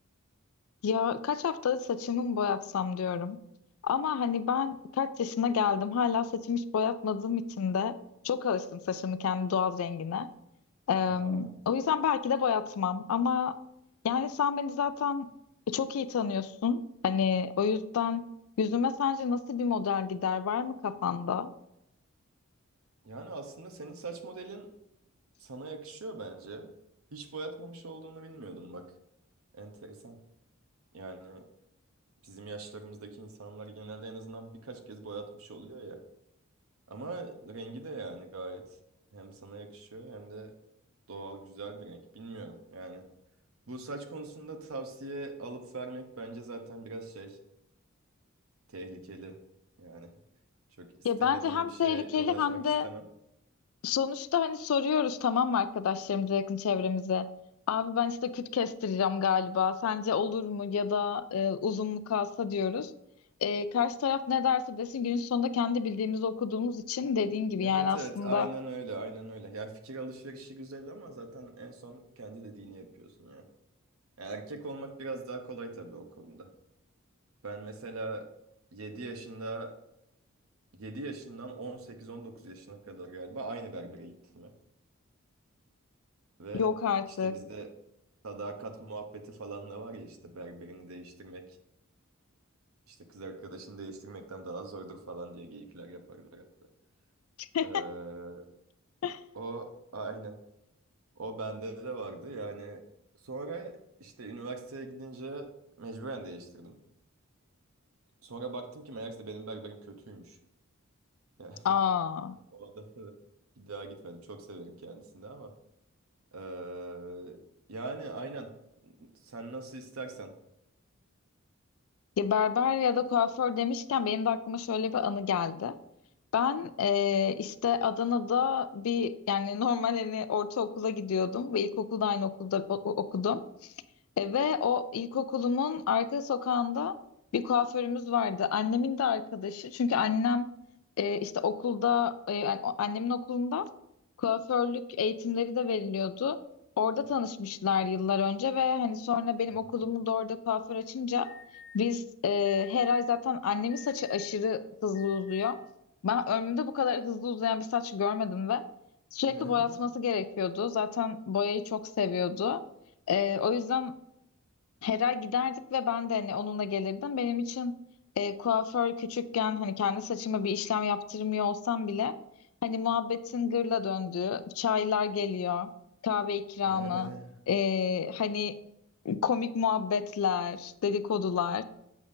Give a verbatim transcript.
Ya kaç haftadır saçımı mı boyatsam diyorum. Ama hani ben kaç yaşına geldim hala saçımı hiç boyatmadığım için de çok alıştım saçımı kendi doğal rengine. Ee, O yüzden belki de boyatmam. Ama yani sen beni zaten çok iyi tanıyorsun. Hani o yüzden yüzüme sence nasıl bir model gider, var mı kafanda? Yani aslında senin saç modelin sana yakışıyor bence. Hiç boyatmamış olduğunu bilmiyordum bak. Enteresan. Yani bizim yaşlarımızdaki insanlar genelde en azından birkaç kez boyatmış oluyor ya. Ama rengi de yani gayet hem sana yakışıyor hem de doğal güzel bir renk. Bilmiyorum yani. Bu saç konusunda tavsiye alıp vermek bence zaten biraz şey tehlikeli. Yani çok Ya bence istemediğim bir hem şeye yol tehlikeli hem açmak de istemem. sonuçta hani soruyoruz, tamam mı, arkadaşlarımıza, yakın çevremize. Abi ben işte küt kestireceğim galiba. Sence olur mu ya da e, uzun mu kalsa diyoruz. E, karşı taraf ne derse desin günün sonunda kendi bildiğimizi okuduğumuz için dediğin gibi yani Evet evet aslında aynen öyle aynen öyle. Ya fikir alışverişi güzel ama zaten en son kendi dediğini yapıyorsun yani. Ya erkek olmak biraz daha kolay tabii o konuda. Ben mesela yedi yaşında yedi yaşından on sekiz on dokuz yaşına kadar galiba aynı berbere gittim ben. Ve yok işte artık. bizde sadakat muhabbeti falan da var ya işte berberini değiştirmek işte kız arkadaşını değiştirmekten daha zordur falan diye geyikler yaparlar hatta. Ee, o aynen. O bende de vardı yani. Sonra işte üniversiteye gidince mecburen değiştirdim. Sonra baktım ki meğerse benim berberim kötüymüş. Yani Aa. o adamı bir daha gitmedim. Çok severim kendisini ama. Eee, yani aynen. Sen nasıl istersen. Ya berber ya da kuaför demişken benim de aklıma şöyle bir anı geldi. Ben e, işte Adana'da bir yani normal hani ortaokula gidiyordum ve ilkokulda aynı okulda o- o- okudum. E, ve o ilkokulumun arka sokağında bir kuaförümüz vardı. Annemin de arkadaşı. Çünkü annem e, işte okulda e, yani o- annemin okulunda kuaförlük eğitimleri de veriliyordu. Orada tanışmışlar yıllar önce ve hani sonra benim okulumun da orada kuaför açınca biz e, her ay zaten annemin saçı aşırı hızlı uzuyor. Ben ömrümde bu kadar hızlı uzayan bir saç görmedim ve sürekli boyatması gerekiyordu. Zaten boyayı çok seviyordu. E, o yüzden her ay giderdik ve ben de hani onunla gelirdim. Benim için e, kuaför küçükken hani kendi saçıma bir işlem yaptırmıyor olsam bile hani muhabbetin gırla döndüğü, çaylar geliyor, kahve ikramı, e, hani komik muhabbetler, dedikodular.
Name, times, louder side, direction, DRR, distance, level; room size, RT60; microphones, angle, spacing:
voice 1, 0.8-3.4 3.8-7.9 8.2-10.3 10.9-13.6 14.0-15.3 15.7-18.2 18.6-21.5 51.0-52.9 53.8-57.3 57.7-62.9 63.4-68.5 86.5-87.4 97.4-97.7 99.0-99.2 111.6-112.4 122.2-125.7 126.3-133.4 134.2-137.0 137.3-140.5 141.0-143.7 144.2-146.4 146.8-151.3 151.7-155.6 156.0-158.6 159.1-162.6 163.1-163.9 164.8-167.7 168.2-172.2 172.6-175.7 176.0-177.1 177.5-178.6 179.0-181.6, left 7 dB, 80° left, 14 dB, 0.4 m, -29 dB
voice 2, 11.0-11.5 23.0-24.7 25.4-26.7 27.1-28.9 29.5-30.2 30.9-31.5 32.2-36.0 36.9-38.8 39.1-40.5 41.1-43.1 43.7-47.4 48.7-49.4 49.8-50.1 50.8-50.9 51.2-53.0 67.6-73.5 74.2-76.5 77.4-78.3 78.7-79.8 80.7-84.5 86.4-86.7 87.1-87.7 88.2-91.6 92.9-96.5 97.6-98.5 99.3-100.4 101.1-102.8 103.2-105.5 105.8-106.8 108.2-110.4 111.4-111.7 112.5-113.1 113.6-115.5 116.3-117.4 117.7-118.6 118.8-120.3 149.7-149.9 159.3-159.8 176.6-177.4, right 3 dB, 80° right, 6 dB, 0.8 m, -42 dB
Alarm, 151.2-151.8 152.4-153.0 153.7-154.3 154.9-155.5, left 7 dB, 20° left, 1.3 m, -49 dB
7.2 x 5.0 x 2.7 m, 0.81 s
head